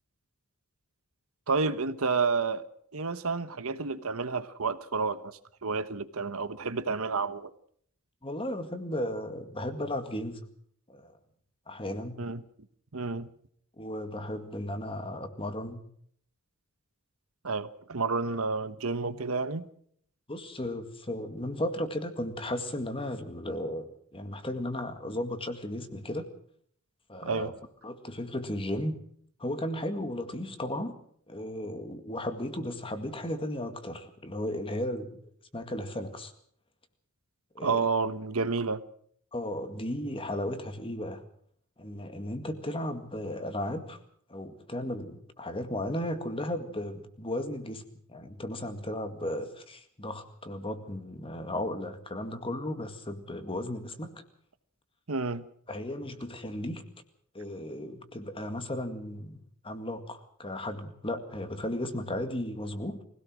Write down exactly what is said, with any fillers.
طيب انت ايه مثلا الحاجات اللي بتعملها في وقت فراغك، مثلا الهوايات اللي بتعملها او بتحب تعملها عموما؟ والله بحب بحب ألعب جيمز أحيانا. امم امم وبحب إن أنا أتمرن. ايوه، بتمرن آه، جيم وكده يعني؟ بص، في من فترة كده كنت حاسس إن أنا ال- يعني محتاج إن أنا أظبط شكل جسمي كده. ف- ايوه. فجربت فكرة الجيم. هو كان حلو ولطيف طبعا. أه، وحبيته، بس حبيت حاجة تانية أكتر اللي هو اللي هي اسمها كاليثينكس. اه. اه، جميلة. آه، دي حلاوتها في إيه بقى؟ ان ان انت بتلعب العاب او بتعمل حاجات معينه، هي كلها ب- بوزن الجسم. يعني انت مثلا بتلعب ضغط بطن، عقله، الكلام ده كله بس ب- بوزن جسمك. امم فهي مش بتخليك آه، بتبقى مثلا عملاق كحجم، لا هي بتخلي جسمك عادي مظبوط.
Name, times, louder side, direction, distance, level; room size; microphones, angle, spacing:
voice 1, 1.5-2.6 2.9-5.2 5.6-7.5 12.2-12.4 12.9-13.3 17.4-19.6 27.2-27.5 37.6-38.8 55.1-55.4, right 4 dB, 70° right, 1.2 m, -30 dB
voice 2, 8.2-10.4 10.9-11.1 11.7-12.2 13.8-15.8 20.3-26.3 27.1-27.5 27.8-29.0 29.4-31.0 31.3-35.2 35.5-36.3 37.6-37.9 39.3-41.2 41.8-44.0 44.3-54.2 55.7-56.9 57.3-63.0, left 1 dB, 25° left, 2.1 m, -35 dB
24.0 x 17.5 x 6.3 m
head